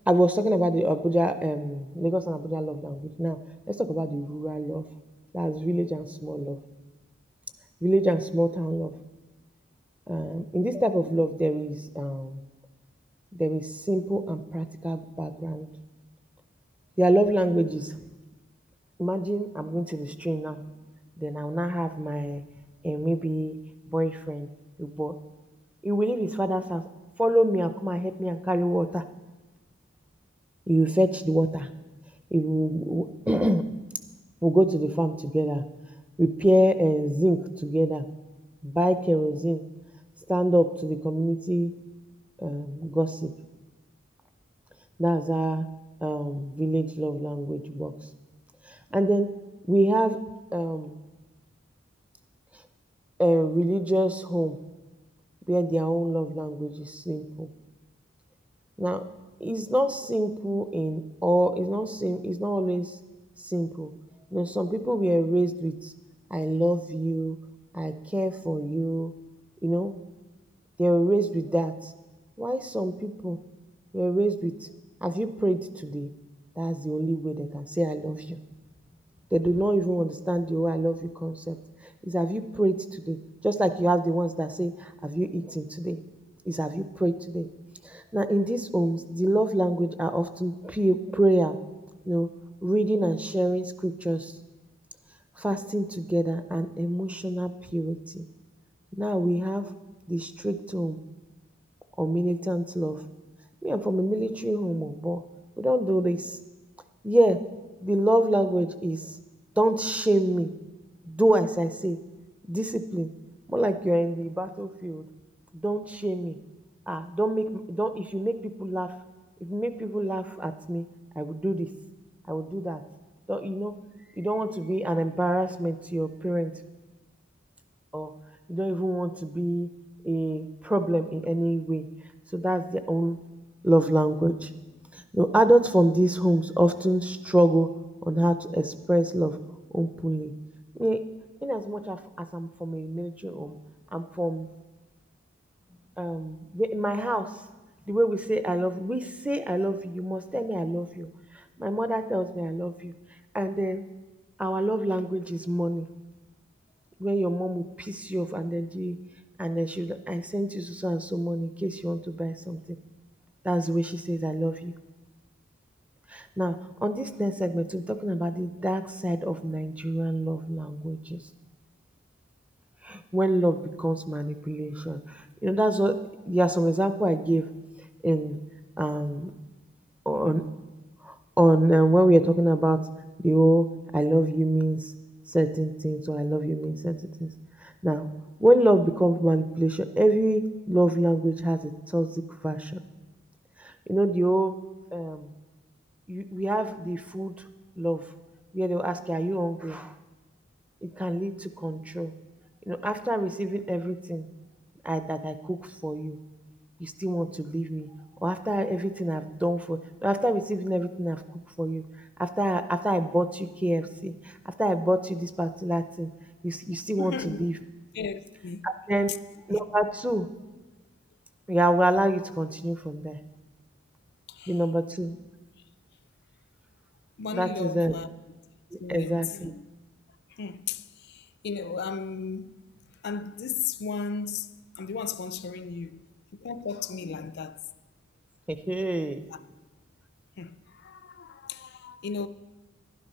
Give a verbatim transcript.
I was talking about the Abuja, um, Lagos and Abuja love language. Now, let's talk about the rural love. That's village and small love. Village and small town love. Um, in this type of love, there is um, there is simple and practical background. Their love languages. Imagine I'm going to the street now, then I'll now have my uh, maybe boyfriend, but he will leave his father's house, follow me and come and help me and carry water. He will fetch the water. He will we'll go to the farm together, repair uh, zinc together, buy kerosene, stand up to the community um, gossip. That's how um, village love language works. And then we have um, a religious home where their own love language is simple. Now, it's not simple in all, it's not sim, it's not always simple. You know, some people were raised with I love you, I care for you, you know, they were raised with that. Why some people were raised with have you prayed today? That's the only way they can say I love you. They do not even understand the whole I love you concept. Is have you prayed today? Just like you have the ones that say, have you eaten today? Is have you prayed today? Now, in these homes, the love language are often prayer, you know, reading and sharing scriptures, fasting together, and emotional purity. Now we have the strict home or militant love. Me, I'm from a military home, but we don't do this. Yeah, the love language is don't shame me, do as I say, discipline. More like you're in the battlefield. Don't shame me. Ah, don't make don't if you make people laugh, if you make people laugh at me, I will do this, I will do that. Don't you know you don't want to be an embarrassment to your parents, or you don't even want to be a problem in any way. So that's their own love language. You know, adults from these homes often struggle on how to express love openly. In, in as much as, as I'm from a military home, I'm from um in my house, the way we say I love you, we say I love you, you must tell me I love you. My mother tells me I love you. And then our love language is money. When your mom will piss you off and then she and then she I sent you so and so money in case you want to buy something. That's the way she says I love you. Now, on this next segment, we're talking about the dark side of Nigerian love languages. When love becomes manipulation. You know, that's what there are some example I gave in um on on um, when we are talking about the whole I love you means certain things or I love you means certain things. Now, when love becomes manipulation, every love language has a toxic version. You know, the whole um you, we have the food love where they'll ask you, are you hungry? It can lead to control. You know, after receiving everything I, that I cooked for you, you still want to leave me. Or after everything I've done for after receiving everything I've cooked for you, after after I bought you K F C, after I bought you this particular thing, you, you still want to leave. Yes. And then number two, yeah, I will allow you to continue from there. The number two, Money that is love it. and Exactly. you know, um, and this one's, I'm the one sponsoring you. You can't talk to me like that. Hey, hey. You know,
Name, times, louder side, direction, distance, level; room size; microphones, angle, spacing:
voice 1, 0.1-3.4 3.7-4.8 5.3-6.6 7.8-8.9 10.1-12.4 13.3-15.7 17.0-18.0 19.0-20.6 21.2-22.4 22.8-23.6 23.9-24.5 24.8-25.2 25.8-26.9 27.2-29.0 30.7-31.7 32.3-33.7 34.4-35.6 36.2-38.1 38.6-39.6 40.3-41.7 42.4-43.3 45.0-45.7 46.0-47.9 48.9-49.3 49.7-50.2 50.5-51.0 53.2-54.6 55.5-57.5 58.8-59.0 59.4-63.0 63.4-63.9 64.3-65.9 66.3-67.4 67.7-69.1 69.6-69.9 70.8-71.9 72.4-73.4 73.9-74.5 75.0-76.1 76.6-78.4 79.3-81.6 82.0-83.2 83.4-86.0 86.5-87.5 87.8-91.6 92.1-92.3 92.6-94.3 95.4-98.2 98.9-99.6 100.1-101.0 102.0-103.0 103.6-105.2 105.6-106.4 107.0-107.4 107.8-109.1 109.6-110.5 111.0-112.0 112.5-113.1 113.5-115.1 115.5-116.4 116.9-118.9 119.4-120.9 121.2-121.7 122.3-122.8 123.3-123.8 124.2-126.5 127.9-128.1 128.5-129.7 130.0-131.9 132.3-133.2 133.6-134.5 134.9-137.7 138.1-139.4 139.7-140.3 140.8-141.1 141.4-143.6 143.9-144.5 146.0-147.3 147.9-151.1 151.6-152.9 153.3-153.8 154.4-155.9 157.0-159.0 159.4-162.8 163.4-164.7 166.1-171.2 172.8-177.5 178.0-178.4 178.8-179.3 180.1-180.5 181.0-182.8 183.2-183.7 183.9-184.9 185.3-187.3 187.6-188.1 188.4-192.8 193.6-194.6 194.9-195.3 196.1-197.3 197.8-198.1 198.5-199.9 200.8-202.1 202.7-204.3 204.8-206.2 206.8-207.9 208.2-211.2 211.6-211.8 212.2-214.1 214.5-216.1 216.4-217.5 218.6-219.1 219.5-220.3 221.5-223.2 224.5-225.2 227.3-227.9 228.7-229.5 238.5-239.3, right 1 dB, 5° right, 0.5 m, -26 dB
voice 2, 217.0-217.5 217.9-219.2 224.3-224.6 227.2-228.1 228.8-229.6 230.3-232.6 233.0-236.1 236.3-237.7 239.3-239.4 240.4-242.3, left 6 dB, 55° left, 0.4 m, -35 dB
12.0 x 11.5 x 5.5 m
head